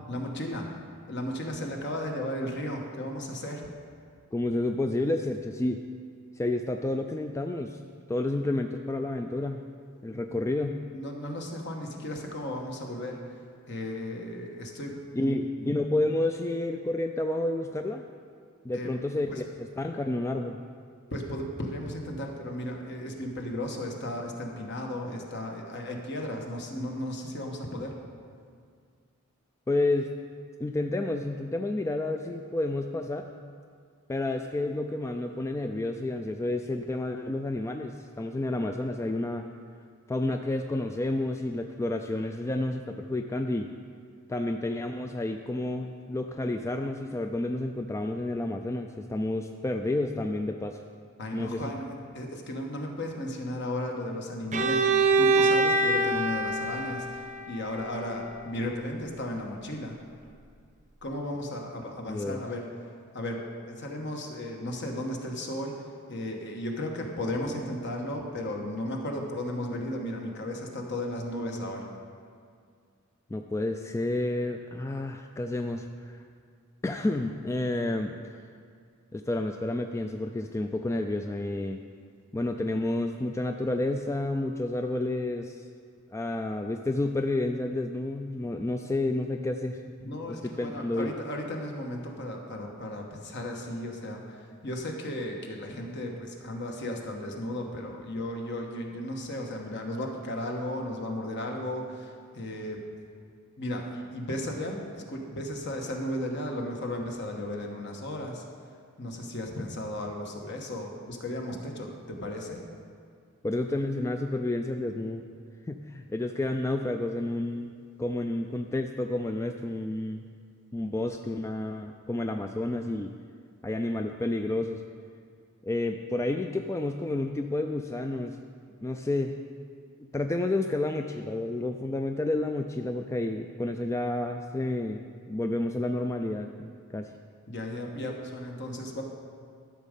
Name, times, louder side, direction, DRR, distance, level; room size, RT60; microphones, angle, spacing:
voice 1, 0.1-0.7 1.1-3.6 10.3-10.4 10.9-13.2 13.7-15.3 15.6-15.8 18.7-18.9 19.3-19.4 21.1-27.9 51.2-54.8 55.2-60.0 61.0-62.6 63.1-63.4 63.7-65.7 66.1-71.9 90.1-94.4 94.6-102.8 103.6-108.4 109.0-112.6 137.5-139.0, left 1 dB, 60° left, 1 dB, 1.3 m, -35 dB
voice 2, 4.3-5.8 6.4-7.8 8.1-9.6 10.0-10.8 15.1-18.0 18.6-20.6 29.7-30.1 30.6-33.5 34.1-39.5 40.1-43.7 44.3-50.8 51.3-51.7 62.1-62.4 73.3-76.2 76.8-78.2 79.1-81.8 82.3-85.7 86.1-91.1 113.4-115.3 115.7-117.7 118.0-120.3 120.7-123.1 123.6-124.8 125.6-128.4 128.8-129.4 130.1-137.1, left 2 dB, 15° left, 5 dB, 0.3 m, -30 dB
Bowed string instrument, 54.5-58.3, right 3 dB, 35° right, 0.7 m, -25 dB
12.5 x 6.3 x 5.2 m, 2.1 s
head